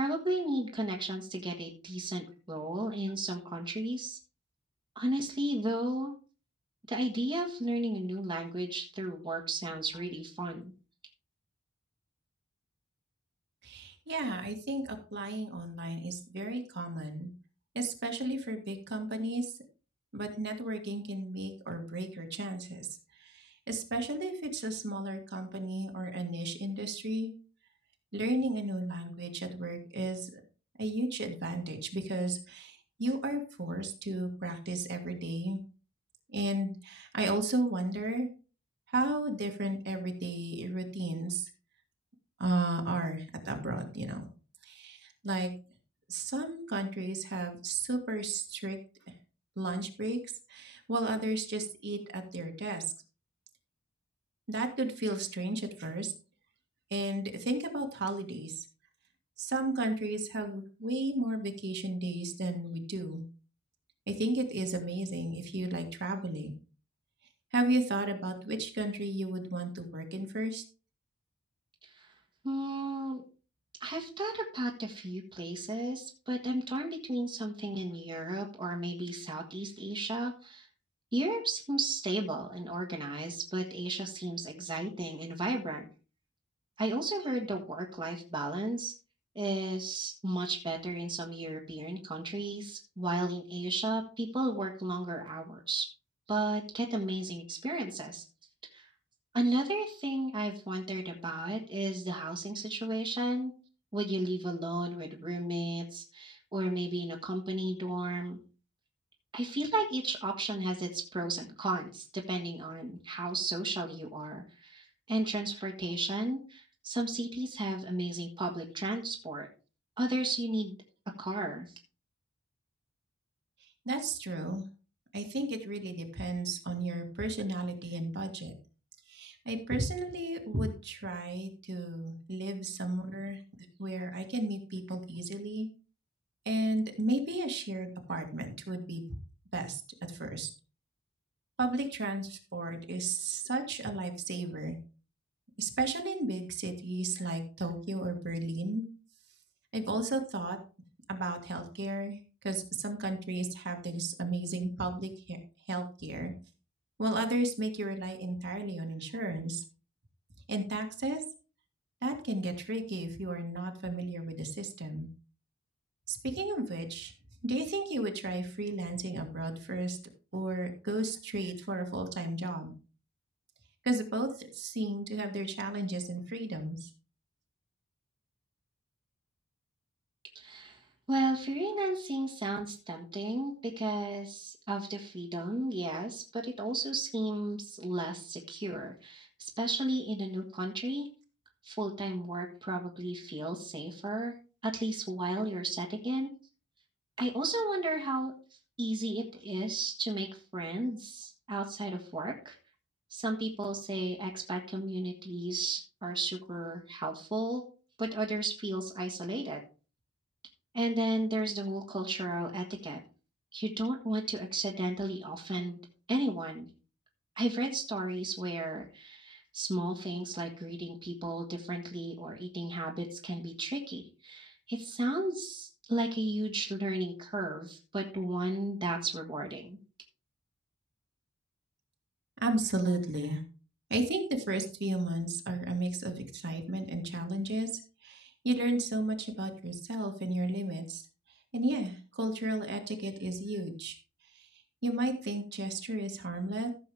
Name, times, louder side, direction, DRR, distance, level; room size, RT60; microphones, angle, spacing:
voice 1, 0.0-4.2 4.9-6.1 6.9-10.7 71.8-72.1 72.4-73.2 73.8-80.7 81.1-85.8 86.8-88.9 89.3-95.9 96.3-98.2 98.7-98.9 99.3-103.5 103.9-108.4 109.3-119.5 120.0-120.8 121.2-121.7 180.3-191.1 191.6-194.3 194.6-196.3 197.2-198.3 198.8-202.6 203.1-207.6 208.0-209.6 210.7-213.0 213.5-215.8 216.1-216.7 217.4-229.8, right 1 dB, 25° right, 1 dB, 1.5 m, -34 dB
voice 2, 13.6-17.3 17.8-19.5 20.1-22.9 23.2-27.3 28.1-30.4 30.8-35.6 36.3-38.3 38.9-41.5 42.4-44.3 44.7-45.5 46.1-48.8 49.6-50.2 50.5-52.8 54.5-56.1 56.9-58.6 59.4-63.3 64.1-66.5 67.5-70.6 123.9-124.7 125.1-128.5 129.1-133.4 133.8-135.7 136.5-139.2 139.5-139.8 140.1-140.5 141.6-144.8 145.6-148.9 149.7-150.6 151.1-152.2 152.4-155.4 155.7-156.3 157.0-159.6 160.5-161.2 162.0-165.1 166.1-167.1 167.4-170.0 170.3-172.7 173.8-176.9 232.4-233.4 233.9-237.7 238.0-241.0 241.5-244.0 244.8-246.7, right 2 dB, 55° right, 4 dB, 1.8 m, -34 dB
14.5 x 7.0 x 3.4 m, 0.34 s
head